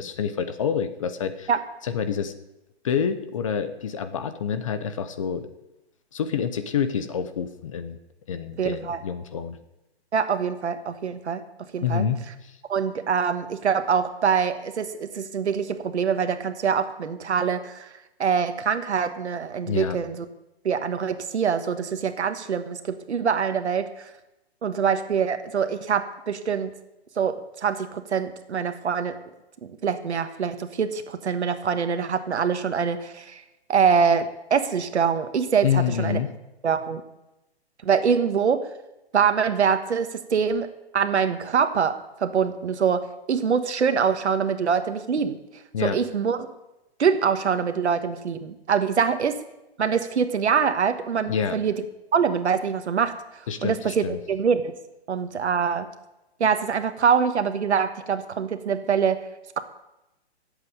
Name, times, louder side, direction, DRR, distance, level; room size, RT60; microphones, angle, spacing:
voice 1, 0.0-1.5 1.8-2.3 2.8-5.5 6.1-8.0 8.3-9.6 11.8-12.2 19.6-20.0 35.6-36.3 45.7-46.0 51.3-51.6 53.5-54.2, left 7 dB, 30° left, 11 dB, 0.7 m, -27 dB
voice 2, 8.6-9.0 10.1-11.4 11.7-12.0 12.7-17.9 18.2-20.3 20.6-22.8 23.1-23.9 24.6-26.7 27.2-27.3 27.6-29.2 29.6-33.4 33.7-36.2 36.6-37.0 37.8-38.6 39.1-40.7 40.9-45.4 45.8-46.5 47.0-49.4 49.8-51.7 52.1-53.1 53.6-54.7 55.1-55.9 56.4-59.2 59.6-59.7, right 6 dB, 90° right, 9 dB, 1.4 m, -24 dB
12.0 x 8.1 x 9.3 m, 0.94 s
hypercardioid pair, 165°, 33 cm